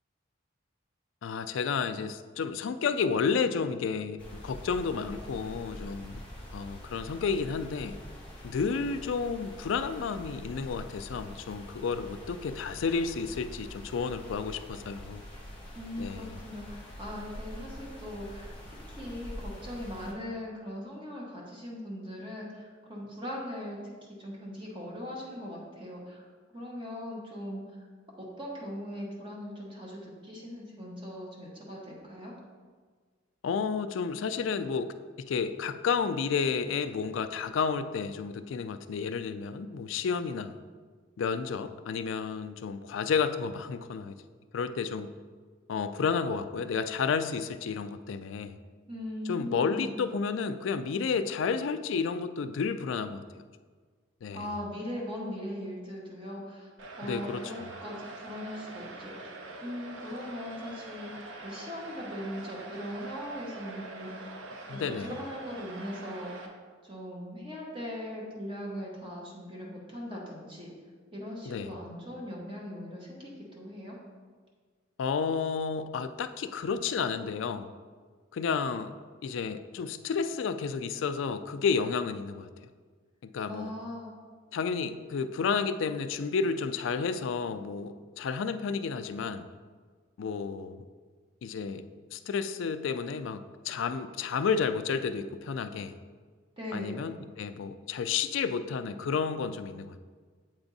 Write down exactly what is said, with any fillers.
아 제가 이제 스 좀 성격이 원래 좀 이렇게 걱정도 많고 좀 어 그런 성격이긴 한데 늘 좀 불안한 마음이 있는 것 같아서 좀 그거를 어떻게 다스릴 수 있을지 좀 조언을 구하고 싶어서요. 음 네. 그렇군요. 아 이게 사실 또 특히 걱정이 많은 그런 성향을 가지신 분들은 그런 불안을 특히 좀 견디기가 어려워하시는 것 같아요. 그러면 좀 어떤 경우에 불안을 좀 자주 느끼시는지 먼저 좀 여쭤봐도 될까요? 어 좀 사실은 뭐 그 이렇게 가까운 미래에 뭔가 다가올 때 좀 느끼는 것 같은데 예를 들면 뭐 시험이나 면접 아니면 좀 과제 같은 거 많거나 이제 그럴 때 좀 어 불안한 것 같고요. 내가 잘할 수 있을지 이런 것 때문에. 좀 멀리 음. 또 보면은 그냥 미래에 잘 살지 이런 것도 늘 불안한 것 같아요 좀. 아 네. 미래 먼 미래의 일들도요? 네 어 그런 그렇죠. 것까지 불안할 수가 있죠. 음 그러면 사실 뭐 시험이나 면접 이런 상황에서는 좀 이 네네. 불안한 거로 인해서 좀 해야 될 분량을 다 준비를 못 한다든지 이런 식으로 네. 안 좋은 영향이 오히려 생기기도 해요? 어 아 딱히 그렇진 않은데요. 그냥 이제 좀 스트레스가 계속 있어서 그게 영향은 있는 것 같아요. 그러니까 뭐 아. 당연히 그 불안하기 때문에 준비를 좀 잘해서 뭐 잘하는 편이긴 하지만 뭐 이제 스트레스 때문에 막 잠 잠을 잘 못 잘 때도 있고 편하게 네. 아니면 예 뭐 잘 쉬질 못하는 그런 건 좀 있는 것 같아요.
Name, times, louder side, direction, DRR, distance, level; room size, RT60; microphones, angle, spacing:
voice 1, 1.2-6.2 6.5-8.0 8.4-15.2 16.0-16.3 33.4-40.5 41.2-44.1 44.5-45.1 45.7-48.6 49.3-53.2 54.2-54.5 57.0-57.7 64.7-65.1 71.5-71.7 75.0-77.7 78.3-78.9 79.2-82.5 83.3-83.7 84.5-89.5 90.2-90.8 91.4-96.0 96.7-100.0, left 5 dB, 70° left, 10 dB, 0.3 m, -31 dB
sound 1, 4.2-20.1, equal, 5° left, 1.2 m, -45 dB
voice 2, 15.7-23.8 24.2-26.3 26.5-27.6 28.2-32.3 48.9-49.9 54.3-56.7 57.0-59.3 59.6-61.1 61.4-64.1 64.7-66.5 66.8-70.7 71.1-74.0 83.5-84.1 96.6-97.1, equal, 25° right, -3 dB, 1.1 m, -40 dB
sound 2, 56.8-66.5, right 2 dB, 75° right, 0.7 m, -44 dB
8.0 x 3.5 x 4.0 m, 1.5 s
head